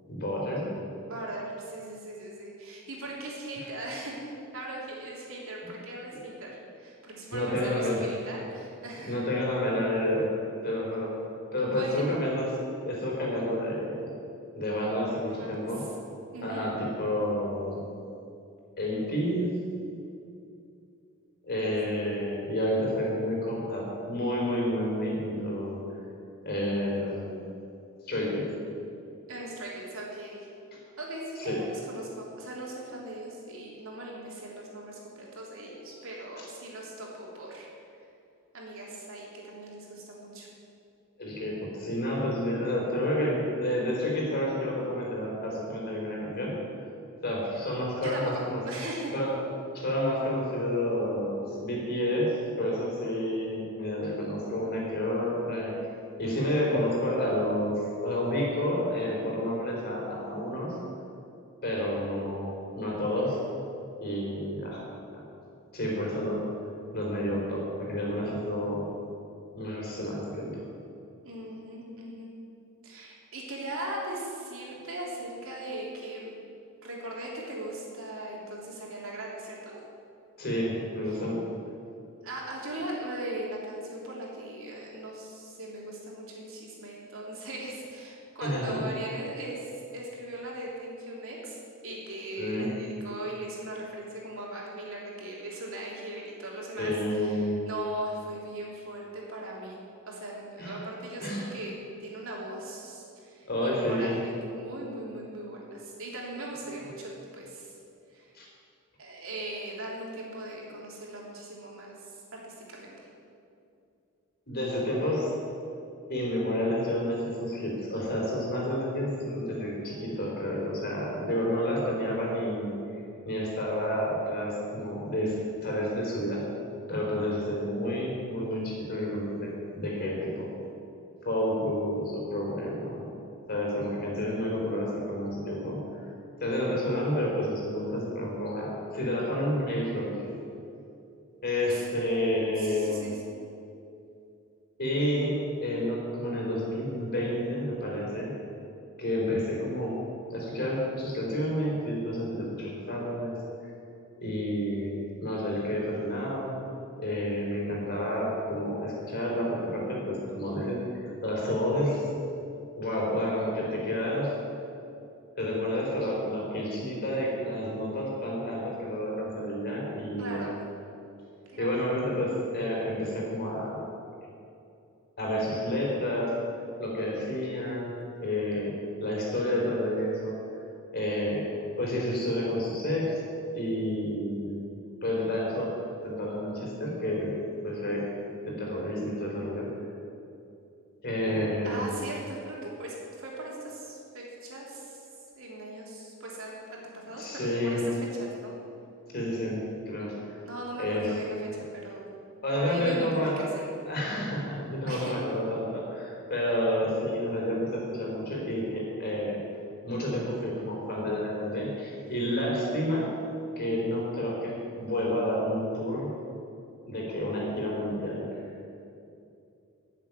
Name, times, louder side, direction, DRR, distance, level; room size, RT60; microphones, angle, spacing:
voice 1, 0.1-0.7 5.6-5.7 7.3-8.0 9.0-10.3 10.6-11.1 11.5-12.5 12.9-14.1 14.5-15.8 16.4-17.8 18.8-19.5 21.4-25.8 26.4-27.3 28.0-28.4 31.4-31.6 41.2-46.5 47.2-48.6 49.1-49.3 49.7-52.3 52.6-55.7 56.2-60.7 61.6-63.4 64.0-64.8 65.1-65.2 65.7-66.4 66.9-68.9 69.5-70.6 80.4-81.4 88.4-88.8 92.4-92.7 96.8-97.6 100.6-100.8 101.2-101.4 103.5-104.2 108.3-108.5 114.5-115.3 116.1-122.8 123.3-126.4 126.9-130.5 131.2-133.1 133.5-135.8 136.4-140.1 141.4-143.1 144.8-145.3 145.6-148.3 149.0-150.0 150.3-153.4 154.2-156.5 157.0-162.0 162.8-164.3 165.4-170.5 171.6-173.8 175.2-176.3 176.8-180.4 180.9-181.4 181.8-183.2 183.5-184.6 185.0-185.7 186.0-187.3 187.6-188.0 188.4-189.7 191.0-191.9 197.2-197.8 199.1-200.4 200.8-201.2 202.4-203.3 203.8-209.4 209.8-213.1 213.6-216.1 216.9-218.5, left 1 dB, 50° left, -3 dB, 4.1 m, -30 dB
voice 2, 1.1-9.2 10.9-11.0 11.7-12.1 15.3-15.8 16.3-16.6 29.3-30.5 31.0-37.7 38.5-40.5 48.0-49.1 71.2-72.4 72.8-76.5 76.8-79.8 81.1-81.3 82.2-99.8 100.1-101.7 102.0-107.7 108.1-108.3 109.0-113.1 141.7-141.8 142.6-143.2 170.2-170.6 171.5-171.8 191.6-195.0 195.4-198.6 200.4-202.1 202.5-203.6 204.9-205.2, right 1 dB, 70° right, -3 dB, 3.2 m, -39 dB
12.5 x 7.5 x 9.7 m, 2.6 s
head